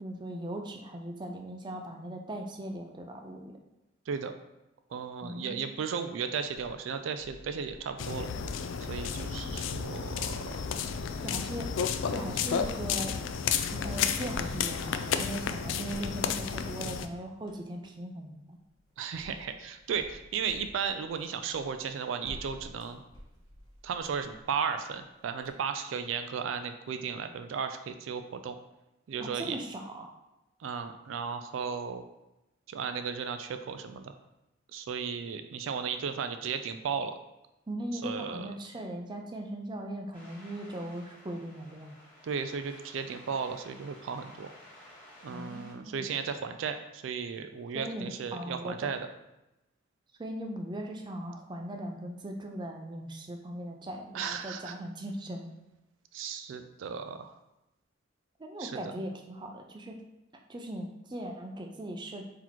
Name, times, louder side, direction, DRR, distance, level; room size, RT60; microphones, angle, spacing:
voice 1, 0.0-3.5 5.2-5.7 11.2-13.2 13.7-18.6 29.2-30.1 37.7-41.9 45.3-46.1 47.7-48.9 50.2-55.5 58.4-60.0 60.5-62.3, right 1 dB, 25° right, 2 dB, 0.5 m, -39 dB
voice 2, 4.9-8.3 8.9-10.7 19.0-23.0 23.8-28.6 29.1-29.6 30.6-32.0 32.7-34.1 34.7-37.2 37.9-38.5 42.2-44.5 45.2-49.1 54.1-54.7 56.1-57.3 58.6-58.8, right 6 dB, 80° right, 8 dB, 0.3 m, -35 dB
sound 1, 6.4-6.7 7.2-11.2 11.8-13.4 14.3-17.7 18.6-24.5 25.0-25.1 25.3-25.5, equal, 20° left, 0.7 m, -49 dB
FR.PB.footsteps, 8.0-17.1, left 7 dB, 75° left, 0.3 m, -32 dB
sound 2, 40.1-45.7, left 1 dB, 5° left, 1.5 m, -54 dB
4.0 x 2.9 x 4.5 m, 0.94 s
head